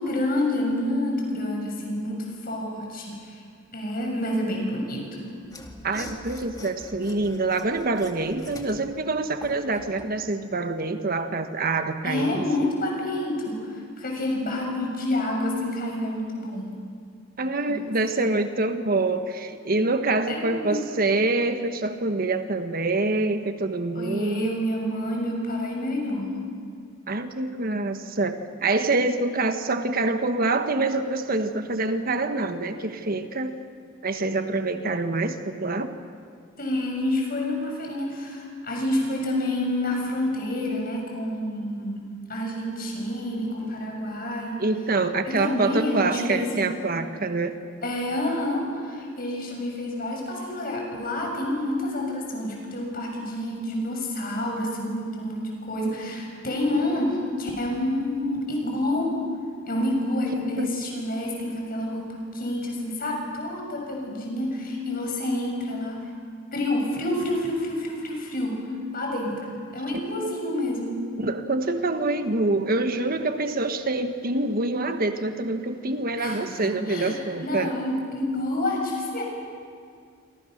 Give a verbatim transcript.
Grande, é muito grande, assim, muito forte. É, mas é bem bonito. Ai, acredito, deve ser lindo. Lá agora é barulhento. Eu sempre fico nessa curiosidade. Será que deve ser muito barulhento lá por causa da água É caindo assim? muito barulhento. Fica aquele barulho de água assim caindo, é muito bom. Ai, deve ser muito bom. E no caso foi você, foi sua família também, foi todo Foi eu, mundo. minha mãe, meu pai e meu irmão. Ai, que massa. Aí vocês, no caso, só ficaram por lá ou tem mais outras coisas para fazer no Paraná, né? Que fica. Aí vocês aproveitaram mais por lá? Tem, a gente foi numa feirinha. A gente foi também na fronteira, né, com a Argentina, e com o Paraguai. Então, E aquela também foto a gente clássica que tem fez. a placa, né? É, aham. E a gente também fez vários passeios legais. Lá tem muitas atrações, tipo, tem um parque de dinossauros, assim, um monte de coisa. Tem um que é um iglu. É um iglu, aí eles te vestem com aquela roupa quente, assim, sabe? Toda peludinha. E você entra lá. Frio, frio, frio, frio, frio, frio, frio, frio. Lá dentro. É um igluzinho mesmo. Quando você falou iglu, eu juro que eu pensei, hoje tem pinguim lá dentro, mas tô vendo que o pinguim era você, no fim das contas. Não, iglu artificial.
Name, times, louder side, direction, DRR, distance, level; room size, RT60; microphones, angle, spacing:
voice 1, 0.0-3.4 3.7-5.3 12.0-16.7 17.7-17.8 18.2-18.5 20.3-20.8 24.0-26.4 36.6-42.0 42.3-44.6 45.3-46.7 47.8-59.1 59.7-66.1 66.5-68.6 68.9-69.5 69.7-70.9 76.2-79.2, left 1 dB, 50° left, 0 dB, 6.9 m, -28 dB
Mechanisms / Sawing, 5.4-10.2, left 1 dB, 20° left, 2.2 m, -44 dB
voice 2, 5.8-12.4 17.4-24.5 27.1-28.4 28.6-33.6 34.0-35.9 44.6-47.6 60.6-60.7 71.2-77.7, right 2 dB, 50° right, 8 dB, 1.3 m, -26 dB
28.0 x 25.0 x 6.6 m, 2.2 s
head